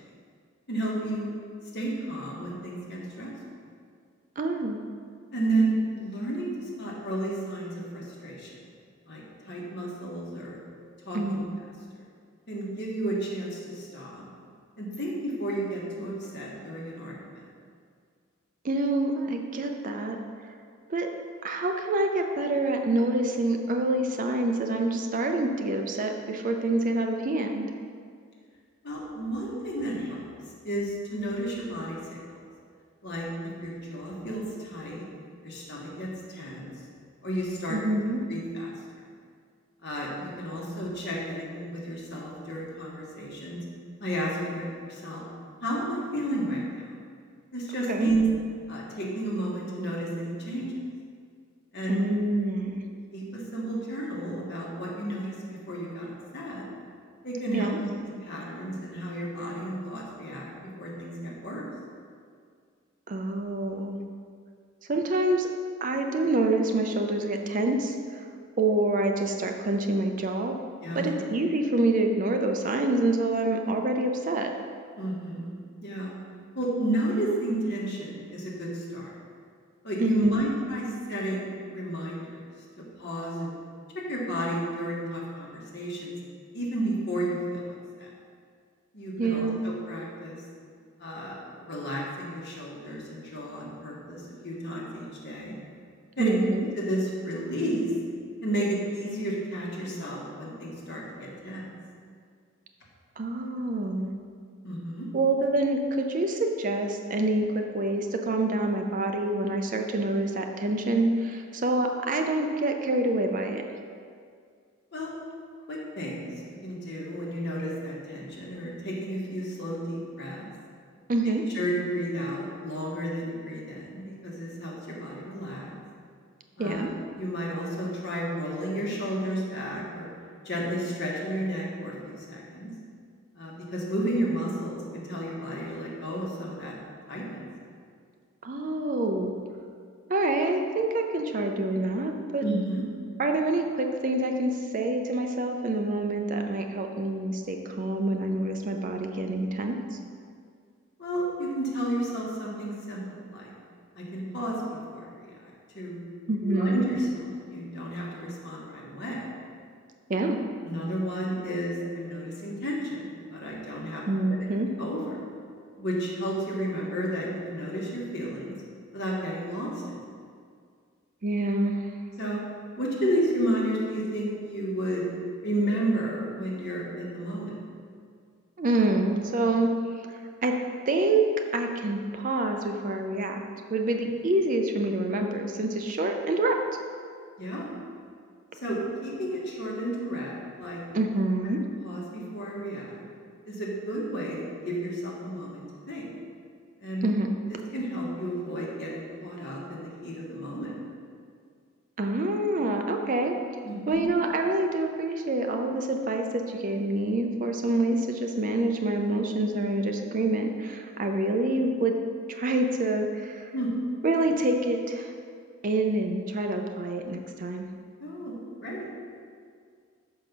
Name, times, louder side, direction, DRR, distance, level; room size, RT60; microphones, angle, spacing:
voice 1, 0.7-1.3 1.7-3.3 5.3-8.6 9.1-10.6 11.0-11.4 12.5-14.2 14.8-17.4 28.8-30.3 30.6-32.4 33.0-33.3 33.6-35.0 35.4-36.7 37.2-37.8 38.3-39.0 39.8-43.6 44.0-45.2 45.6-46.9 47.5-48.3 48.7-50.7 51.7-52.0 53.1-56.6 57.2-57.7 58.2-60.5 60.8-61.7 70.8-71.1 75.0-75.5 75.8-76.1 76.5-79.1 79.8-82.4 82.8-83.6 83.9-86.1 86.5-87.6 88.0-88.1 88.9-90.4 91.0-95.6 96.2-96.3 96.7-97.9 98.4-101.7 104.6-105.1 114.9-115.1 115.7-120.4 121.5-125.7 126.6-126.9 127.2-130.1 130.4-132.7 133.3-136.7 137.1-137.4 142.4-142.8 151.0-153.5 153.9-155.5 155.7-156.0 156.4-159.2 160.6-164.4 164.8-165.3 165.8-168.5 168.9-170.0 172.2-172.4 172.8-175.1 175.4-177.5 187.4-187.7 188.6-190.8 191.8-193.0 193.4-196.1 196.8-197.1 197.7-200.7 203.6-204.0 213.5-213.7 218.0-218.3 218.6-218.9, right 1 dB, 55° left, -4 dB, 1.5 m, -32 dB
voice 2, 4.4-4.8 11.1-11.5 18.6-20.2 20.9-21.1 21.4-27.7 37.7-38.2 47.9-48.1 51.9-52.8 57.5-57.8 63.1-64.0 64.9-65.5 65.8-68.3 68.6-70.5 70.9-74.5 80.0-80.4 89.2-89.6 96.2-96.7 103.2-104.1 105.1-113.6 121.1-121.4 126.6-126.9 138.4-139.3 140.1-142.4 143.2-150.0 156.3-156.8 160.1-160.4 164.1-164.7 171.2-171.9 178.6-179.7 180.4-180.5 180.9-181.3 181.5-183.4 183.7-186.6 190.9-191.6 197.0-197.3 202.0-203.4 203.9-211.9 212.3-213.5 214.0-215.1 215.6-217.7, right 2 dB, 40° right, 4 dB, 0.5 m, -27 dB
6.5 x 4.7 x 5.3 m, 2.1 s
head